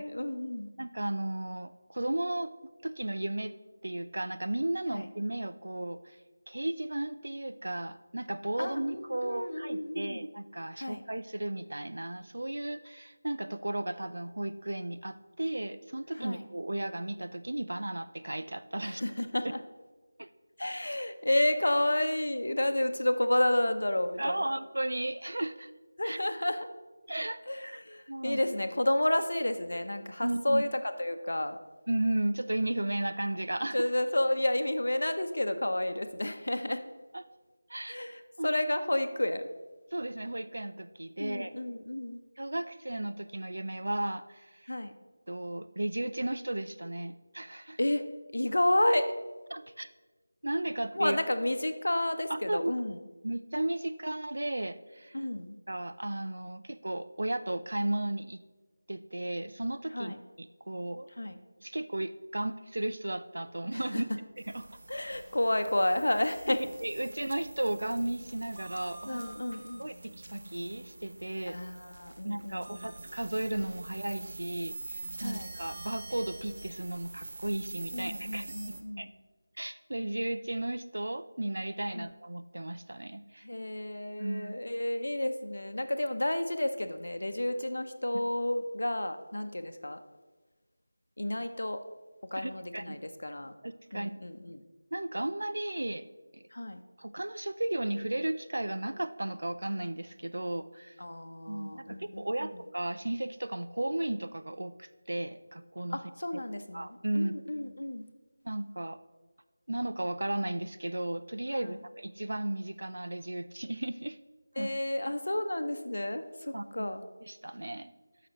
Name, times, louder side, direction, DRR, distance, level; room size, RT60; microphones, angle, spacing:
voice 1, 0.0-0.7 4.9-5.1 8.6-10.2 10.8-11.0 16.2-16.5 18.8-19.6 20.6-24.5 26.0-26.7 27.5-31.6 33.7-36.8 37.9-39.5 41.2-42.2 44.7-44.9 47.8-48.0 48.3-49.2 50.9-53.0 55.1-55.6 59.9-60.2 61.2-61.3 63.7-64.0 64.9-66.6 69.1-69.8 71.5-72.9 75.2-75.5 77.9-79.1 81.9-82.1 83.4-90.0 91.2-91.8 92.3-93.5 93.9-94.6 96.5-96.8 101.0-102.5 105.9-108.1 111.6-111.8 114.6-117.0, left 1 dB, 80° left, 8 dB, 0.7 m, -31 dB
voice 2, 0.8-2.5 2.8-3.5 3.8-6.2 6.5-19.0 20.2-20.3 24.2-25.7 26.0-26.2 27.1-27.8 28.1-28.4 30.2-30.7 31.9-33.9 37.1-37.3 37.7-38.0 38.4-38.6 39.9-41.5 42.4-44.7 45.3-47.8 49.5-49.9 50.4-51.2 52.3-52.7 53.2-55.2 55.7-58.4 58.9-60.1 60.4-61.1 61.6-64.1 64.5-64.7 66.8-69.2 69.8-71.6 72.2-78.4 79.0-79.1 79.6-83.5 84.2-84.5 92.3-93.0 93.6-94.1 94.9-96.1 96.3-96.4 97.0-101.0 101.5-106.0 106.7-107.3 108.4-109.0 109.7-114.2 114.6-114.7 116.5-116.9 117.2-117.9, right 1 dB, 75° right, 12 dB, 0.4 m, -34 dB
sound 1, 64.4-78.8, right 2 dB, 45° right, 0.7 m, -45 dB
12.5 x 5.9 x 3.1 m, 1.3 s
figure-of-eight pair, 175°, 0 cm